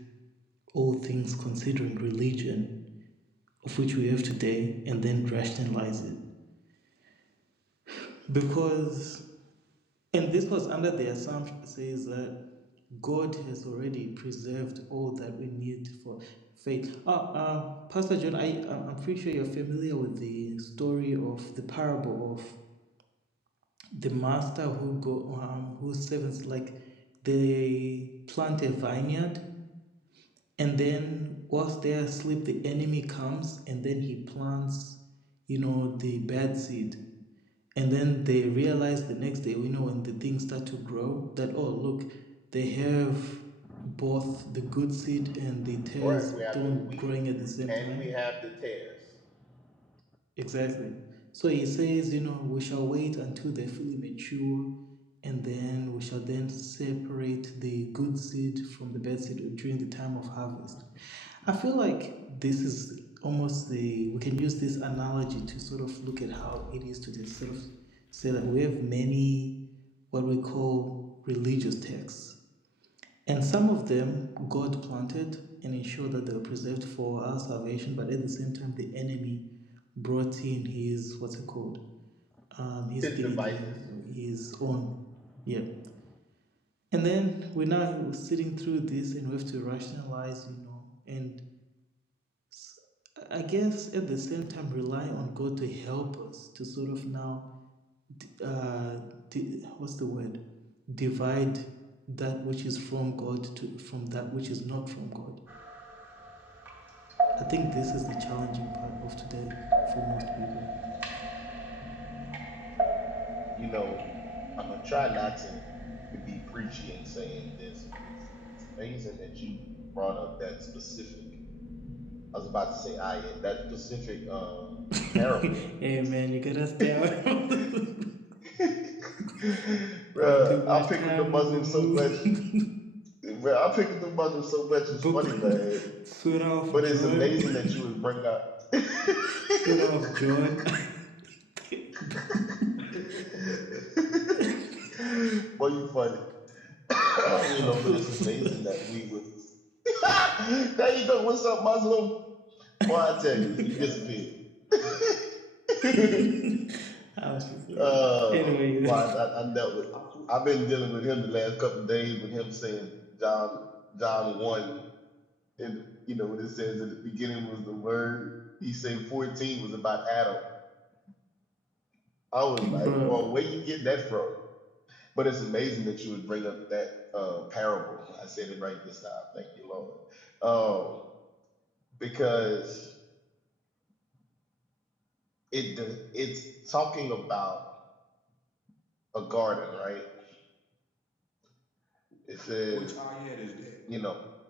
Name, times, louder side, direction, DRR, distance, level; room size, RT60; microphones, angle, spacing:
voice 1, 0.7-2.7 3.6-6.1 7.9-9.2 10.1-12.3 12.9-16.3 16.6-22.5 23.9-26.6 27.2-29.4 30.6-34.9 35.5-37.0 37.8-42.0 42.5-43.4 43.8-46.3 46.5-48.1 50.4-51.0 51.3-54.7 55.2-60.7 61.0-67.7 68.1-69.5 70.1-70.9 71.3-72.3 73.3-79.4 80.0-81.8 82.5-84.9 85.5-85.7 86.9-91.3 92.5-92.7 93.2-97.4 98.4-100.4 100.9-101.7 102.1-105.3 107.4-109.5 109.8-110.6 124.9-128.1 129.2-129.6 130.2-132.7 134.9-137.6 139.3-139.4 139.7-140.9 141.2-141.4 141.6-142.2 142.6-142.7 144.3-144.9 145.2-145.4 147.4-149.0 152.8-152.9 153.3-153.4 155.8-155.9 156.4-158.0 158.3-159.0 172.6-173.1, right 2 dB, 55° right, 7 dB, 0.5 m, -31 dB
voice 2, 45.7-47.0 47.7-49.1 83.0-83.8 111.8-112.4 113.6-114.0 114.4-115.6 116.1-117.8 118.8-119.6 120.0-121.1 122.3-124.7 125.2-125.4 126.8-126.9 128.5-129.1 129.4-132.2 133.2-135.9 136.7-138.4 138.7-140.1 141.9-142.4 143.4-143.6 144.1-144.4 144.9-146.2 146.5-149.5 149.8-152.1 152.6-154.3 154.7-155.4 155.7-156.2 157.2-157.4 157.8-159.8 160.3-162.9 163.2-163.6 163.9-164.8 165.6-168.3 168.6-170.4 172.3-174.3 174.9-176.9 177.1-181.0 182.0-182.9 185.5-187.6 189.1-190.4 192.3-192.9 193.9-194.1, equal, 5° left, 2 dB, 0.3 m, -30 dB
sound 1, 63.7-64.4 64.8-66.7 67.1-67.8 68.1-68.8, equal, 65° left, 1.1 m, -49 dB
sound 2, 105.5-118.8, right 1 dB, 10° right, 0.8 m, -36 dB
sound 3, 107.3-125.5, left 2 dB, 90° left, 2.2 m, -45 dB
voice 3, 142.8-143.9 152.9-153.1 153.4-154.3 158.4-158.5 159.9-160.3 192.7-193.8, left 1 dB, 30° left, 3 dB, 0.7 m, -40 dB
6.0 x 4.3 x 4.2 m, 1.1 s
head